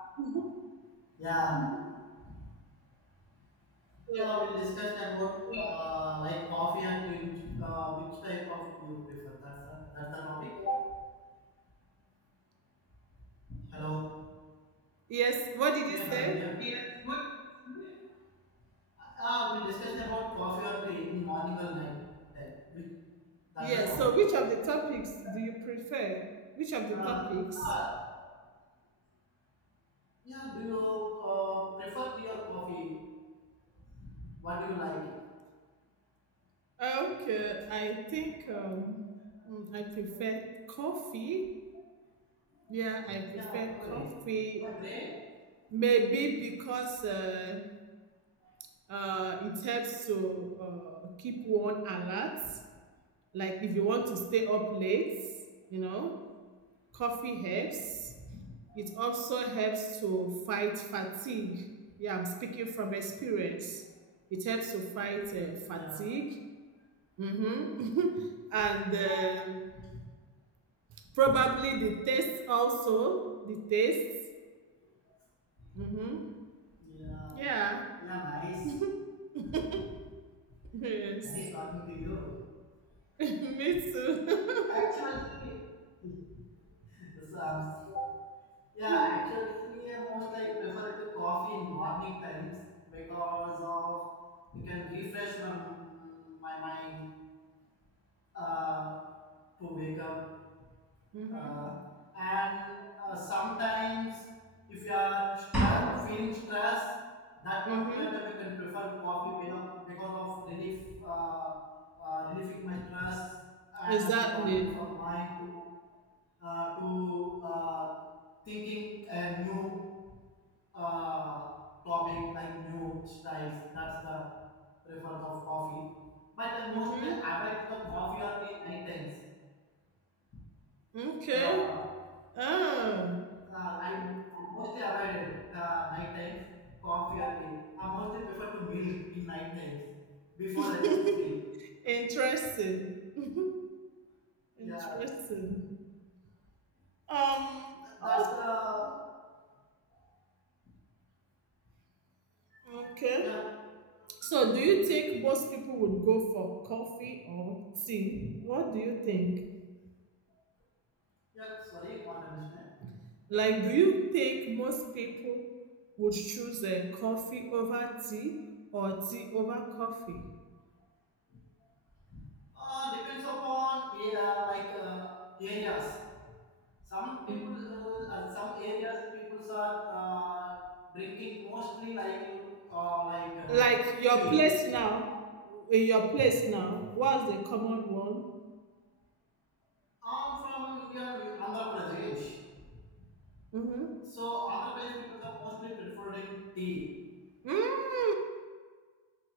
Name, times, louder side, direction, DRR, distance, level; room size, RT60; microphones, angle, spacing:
voice 1, 1.2-1.8 4.1-10.9 13.7-14.1 15.9-17.2 17.6-18.0 19.0-22.0 22.3-22.8 23.5-24.1 26.9-28.1 30.2-33.0 34.4-35.1 43.3-44.0 44.5-45.1 47.3-47.4 48.4-48.5 58.3-58.8 65.7-66.0 69.9-70.0 75.7-75.9 76.8-77.4 78.0-78.7 81.2-82.3 84.7-85.6 86.0-86.1 87.0-88.1 88.7-92.5 92.9-94.0 94.5-97.1 98.3-99.0 99.6-100.2 101.3-101.8 102.1-104.2 104.7-107.0 107.4-111.6 112.0-113.3 113.7-115.7 116.4-118.0 118.4-119.9 120.7-121.6 121.8-124.3 124.8-125.8 126.4-129.1 131.3-131.9 133.5-136.4 136.8-139.8 140.3-140.8 141.1-141.3 144.6-145.0 147.8-149.0 152.5-153.5 154.2-154.3 158.1-158.3 161.3-162.6 172.1-172.2 172.5-176.0 176.9-183.6 184.1-184.4 185.0-185.1 190.0-192.4 194.1-196.9, equal, 40° left, -9 dB, 1.2 m, -37 dB
voice 2, 15.1-16.4 23.6-26.2 26.6-27.4 36.8-39.0 39.5-40.4 40.8-41.4 42.7-44.6 45.7-47.6 48.9-52.3 53.3-55.0 55.7-56.1 56.9-57.7 58.0-58.1 58.7-61.6 62.0-63.8 64.4-66.3 67.2-68.1 68.5-69.6 71.1-73.1 73.4-73.9 75.7-76.2 77.3-77.8 78.6-78.9 79.3-79.8 80.7-81.2 83.2-84.9 88.9-89.0 101.1-101.5 107.7-108.1 113.9-114.7 126.7-127.2 130.9-131.6 132.3-133.2 140.6-141.2 141.8-142.9 143.2-143.5 144.6-145.6 147.1-147.7 148.0-148.3 152.7-153.3 154.2-157.6 157.9-158.2 158.4-159.3 162.8-162.9 163.3-165.4 166.0-168.3 168.7-170.2 177.3-177.5 183.5-185.1 185.5-188.2 193.5-193.9 197.4-198.1, right 5 dB, 50° right, 5 dB, 0.6 m, -31 dB
sound 1, 105.5-106.5, right 1 dB, 5° right, 1.3 m, -30 dB
2.9 x 2.7 x 4.2 m, 1.5 s
cardioid pair, 100°, 39 cm